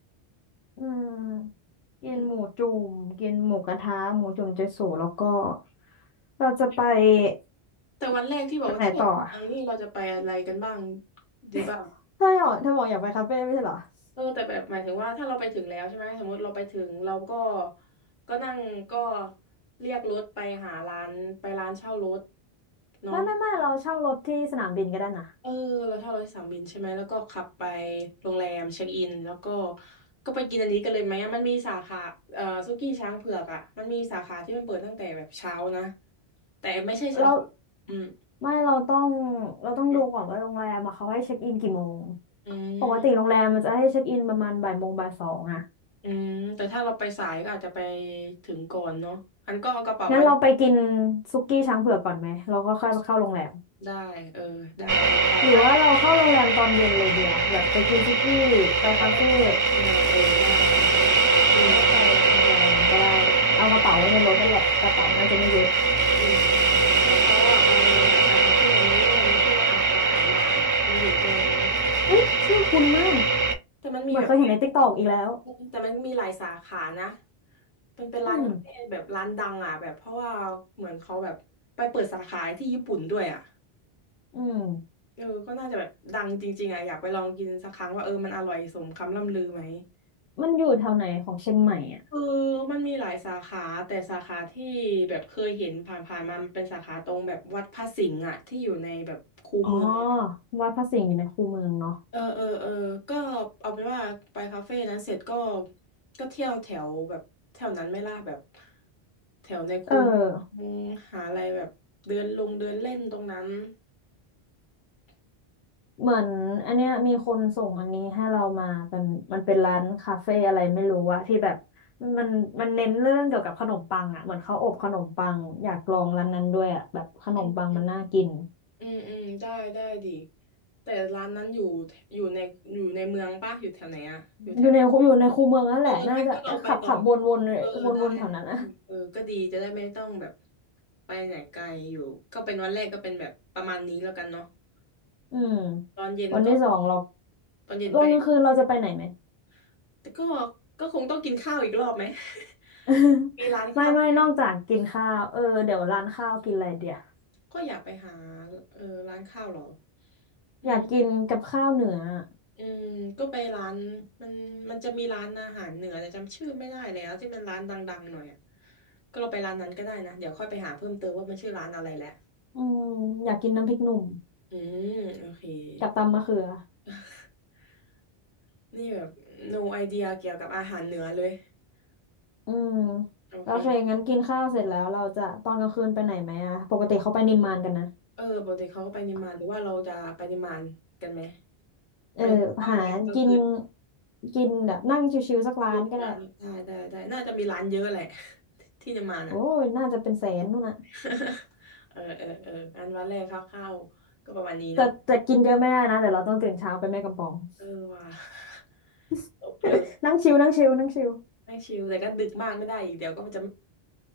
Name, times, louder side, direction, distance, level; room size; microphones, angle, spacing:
voice 1, 0.8-1.5 2.0-5.5 6.4-7.3 8.8-9.3 11.5-11.7 12.2-13.8 23.1-25.3 37.1-37.4 38.4-42.1 42.8-45.6 50.1-53.5 55.4-59.6 61.6-65.7 72.1-73.2 74.1-75.4 78.3-78.6 84.3-84.8 90.4-92.0 99.7-102.0 109.9-110.4 116.0-121.5 122.0-128.4 134.4-138.7 145.3-145.8 146.3-147.0 147.9-149.1 152.9-153.3 153.8-157.0 160.6-162.2 172.5-174.2 175.8-176.6 182.5-183.0 183.5-187.9 192.2-193.6 194.3-196.1 199.3-200.7 204.8-207.5 209.1-209.2 209.6-211.2, left 4 dB, 85° left, 0.9 m, -24 dB
voice 2, 8.0-9.0 9.3-11.0 11.4-11.9 14.2-17.7 18.3-19.3 19.8-22.2 23.0-23.6 25.4-35.9 36.6-37.3 37.9-38.1 39.9-40.0 42.5-43.0 46.0-49.2 49.5-50.3 53.8-55.6 58.9-60.9 61.5-62.0 66.2-66.6 67.0-71.7 73.8-74.5 75.6-77.2 78.0-81.4 81.8-83.5 85.2-89.8 92.1-99.2 99.4-100.0 102.1-105.7 106.2-107.2 107.5-108.7 109.4-110.1 110.5-111.7 112.0-113.7 127.4-127.5 128.8-130.2 130.9-134.7 135.8-136.9 137.6-138.3 138.6-140.3 141.1-144.5 146.0-146.5 147.7-148.1 150.1-150.5 150.8-152.9 153.4-154.0 157.5-159.8 160.6-160.9 162.6-168.3 168.6-168.7 169.1-172.1 174.5-175.8 176.9-177.3 178.7-181.4 183.3-183.7 188.2-190.8 191.0-191.4 192.2-193.4 195.7-198.4 198.9-199.4 200.8-203.9 204.3-204.9 207.6-208.6 209.4-209.8 211.5-213.5, right 1 dB, 50° left, 1.6 m, -32 dB
sound 1, 54.9-73.5, right 4 dB, 35° right, 0.3 m, -21 dB
3.3 x 2.4 x 3.1 m
omnidirectional pair, 1.0 m